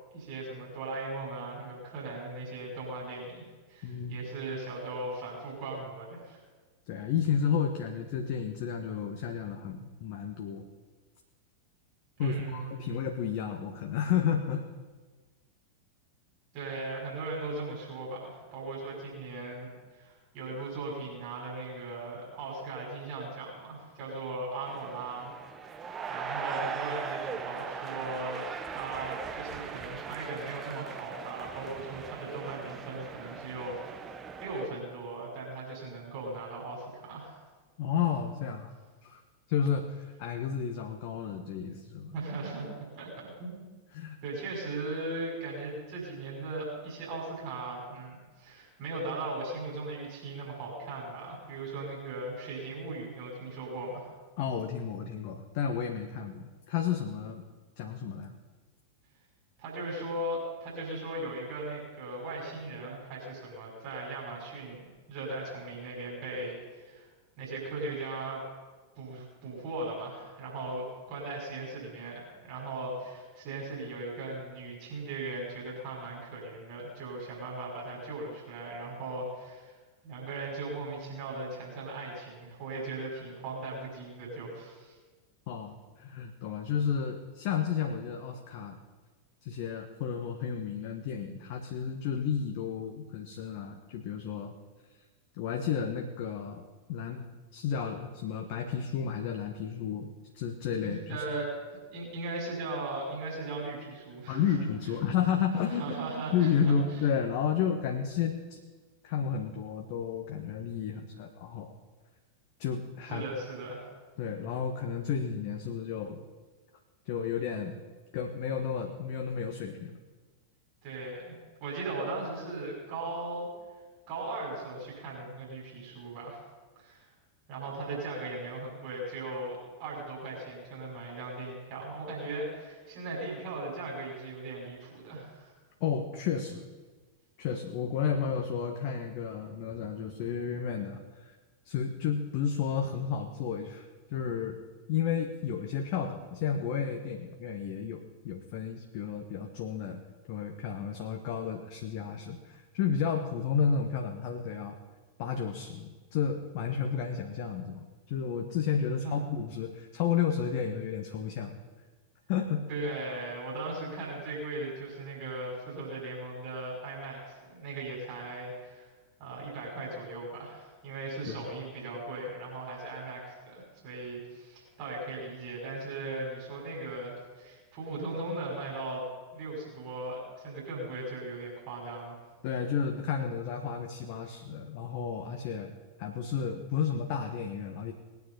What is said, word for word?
一些什么哆啦 A 梦啊、柯南的那些动画电影，也是小时候反复观摩的。对啊，疫情之后感觉这电影质量就下降了很蛮多，或者说品味不一样，我可能。对，很多人都这么说吧，包括说今年有一部作品拿了那个奥斯卡金像奖嘛，叫做《阿诺拉》，然后很多人在讨说它就是可能拍的没有这么好吧，包括说它的动漫评分可能只有六分多，但它就是能够拿到奥斯卡。哦，这样，就是矮个子里长高了，这意思是吧？对，确实感觉这几年的一些奥斯卡，嗯，没有达到我心目中的预期那么好看吧。比如说那个《水形物语》，你有听说过吗？哦，我听过，我听过，但我也没看过。它是什么讲什么的？他就是说，他就是说有一个那个外星人还是什么，在亚马逊热带丛林那边被那些科学家捕捕获了嘛，然后关在实验室里面，然后实验室里有一个女清洁员觉得他蛮可怜的，就想办法把他救了出来，然后两个人就莫名其妙的产生了爱情，我也觉得挺荒诞不经的就。哦，懂了，就是像之前我记得奥斯卡这些或者说很有名的电影，它其实就是利益都很深啊。就比如说，我还记得那个蓝是叫什么白皮书嘛，还是叫蓝皮书这这一类的，就是呃，应应该是叫应该是叫绿皮书。啊绿皮书，哈哈哈绿皮书对，然后就感觉这些看过很多，都感觉利益很深，然后就还是的，是的。对，然后可能最近几年是不是就就有点跟没有那么没有那么有水平了？对，我记得我当时是高高二的时候去看的那个绿皮书吧，然后它的价格也没有很贵，只有二十多块钱就能买一张电影票。我感觉现在电影票的价格也是有点离谱的。哦，确实确实，我国内朋友说看一个哪吒就随随便便的，所以就不是说很好做，就是因为有一些票房，现在国内电影院也有有分，比如说比较中的，就会票房会稍微高个十几二十，就是比较普通的那种票房，它都得要八九十，这完全不敢想象，你知道吗？就是我之前觉得超过五十、超过六十的电影都有点抽象。对，我当时看的最贵的就是那个《复仇者联盟》的 IMAX，那个也才啊一百块左右吧，因为是首映比较贵，然后还是 IMAX 的，所以倒也可以理解。但是你说那个普普通通的卖到六十多，甚至更贵，就有点夸张。对，就是看个哪吒花个七八十，然后而且还不是不是什么大电影院，然后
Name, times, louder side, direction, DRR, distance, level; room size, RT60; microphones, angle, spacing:
voice 1, 0.1-6.4 12.2-13.0 16.5-25.3 25.6-25.7 26.1-37.4 42.1-42.7 42.9-43.7 44.2-54.1 59.6-67.1 67.4-68.4 69.0-79.8 80.0-85.0 100.8-104.7 105.6-107.0 113.1-113.9 120.8-123.5 124.1-126.4 126.8-127.1 127.5-135.5 158.9-159.2 162.7-168.9 169.2-179.0 179.3-182.2, right 2 dB, 45° right, -4 dB, 5.8 m, -38 dB
voice 2, 3.8-4.2 6.9-10.7 12.2-14.7 37.8-38.7 39.0-39.2 39.5-42.1 43.9-44.2 54.4-57.4 57.8-58.3 85.5-88.8 89.4-94.5 95.3-97.3 97.5-100.1 100.3-101.2 104.3-105.9 106.3-108.6 109.0-111.7 112.6-113.2 114.2-116.2 117.0-117.7 118.1-119.9 135.8-136.7 137.4-141.4 141.6-144.6 144.9-150.0 150.3-154.8 155.2-161.5 162.3-162.6 171.2-171.5 182.4-185.7 186.0-187.9, left 7 dB, 45° left, 4 dB, 1.3 m, -32 dB
sound 1, 24.7-34.7, right 6 dB, 20° right, 1.0 m, -39 dB
20.0 x 9.5 x 5.5 m, 1.4 s
figure-of-eight pair, 90°, 0 cm